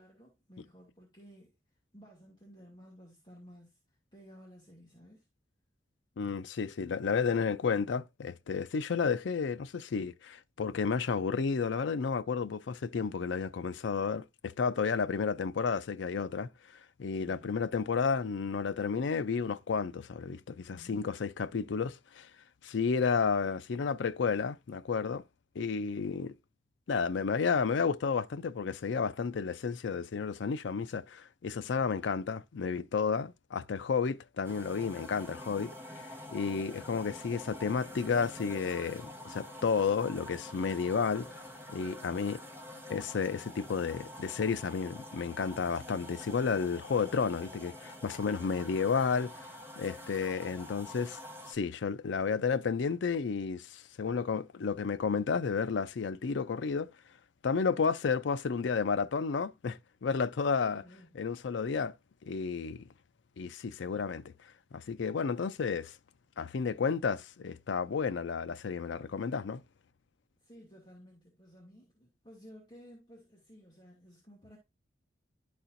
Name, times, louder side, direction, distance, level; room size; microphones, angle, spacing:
voice 1, 0.0-1.5 1.9-3.8 4.1-5.2 17.1-17.4 20.7-21.2 35.4-36.0 48.4-48.7 60.6-61.2 70.4-74.6, equal, 25° left, 2.0 m, -55 dB
voice 2, 6.2-16.5 17.0-22.3 22.6-25.2 25.6-26.3 26.9-35.7 36.3-41.3 41.7-42.4 42.9-49.5 49.8-51.2 51.4-56.9 57.4-60.8 61.2-61.9 62.2-62.9 63.4-64.3 64.7-65.9 66.4-69.6, left 5 dB, 75° left, 0.4 m, -32 dB
sound 1, 34.4-51.5, left 1 dB, 10° right, 1.0 m, -47 dB
12.0 x 4.3 x 2.5 m
head